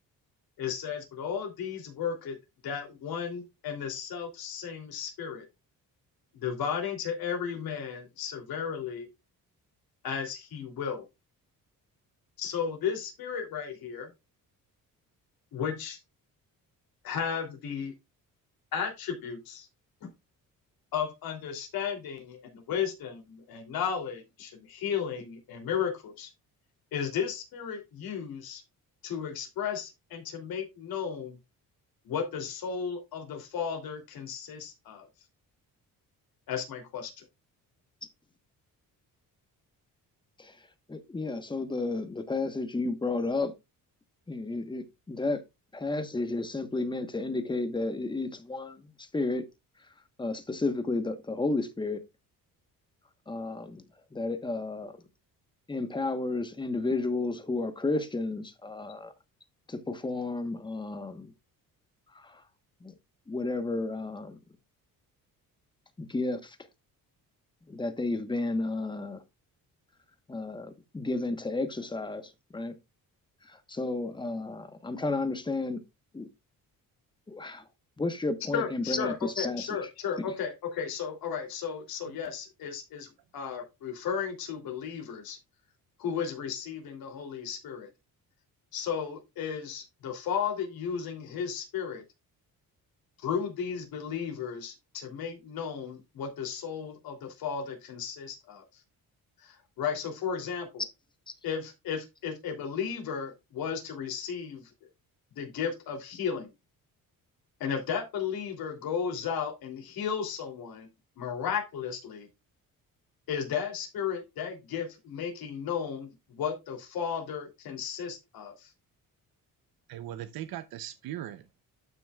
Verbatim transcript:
It says, but all these worketh that one and the self same Spirit, dividing to every man severally as he will. So this Spirit right here, which have the attributes of understanding and wisdom and knowledge and healing and miracles, is this Spirit used to express and to make known what the soul of the Father consists of? That's my question. Yeah, so the, the passage you brought up, it, it, that passage is simply meant to indicate that it's one Spirit, uh, specifically the, the Holy Spirit, um, that uh, empowers individuals who are Christians uh, to perform um, whatever um, gift that they've been uh, uh, given to exercise, right? So uh, I'm trying to understand, what's your point sure, in bringing sure, up this okay, passage? Sure, sure, okay, okay. So, all right. So, so yes, is is uh, referring to believers who is receiving the Holy Spirit. So, is the Father using His Spirit through these believers to make known what the soul of the Father consists of? Right. So, for example, if if if a believer was to receive the gift of healing, and if that believer goes out and heals someone miraculously, is that Spirit, that gift, making known what the Father consists of? Hey, well, if they got the Spirit,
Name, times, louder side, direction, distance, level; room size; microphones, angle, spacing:
voice 1, 0.6-2.4 2.6-5.4 6.3-9.1 10.0-11.0 12.4-14.1 15.5-16.0 17.0-17.9 18.7-19.7 20.0-20.1 20.9-26.3 26.9-28.6 29.0-31.4 32.0-35.1 36.5-37.2 78.5-85.4 86.0-87.9 88.7-92.0 93.2-98.6 99.4-100.8 101.4-104.7 105.4-106.5 107.6-110.9 111.2-112.3 113.3-118.7, left 7 dB, 80° left, 3.0 m, -34 dB
voice 2, 40.9-43.5 44.3-45.4 45.7-48.8 49.1-49.4 50.2-52.0 53.3-53.8 54.1-54.9 55.7-59.1 59.7-61.3 62.1-62.4 62.8-62.9 63.3-64.4 66.0-66.6 67.7-69.2 70.3-72.7 73.5-75.8 76.1-76.3 77.3-77.6 78.0-79.6, left 2 dB, 15° left, 1.1 m, -32 dB
voice 3, 119.9-121.6, right 12 dB, 90° right, 0.8 m, -39 dB
12.0 x 6.1 x 2.3 m
cardioid pair, 155°, 35 cm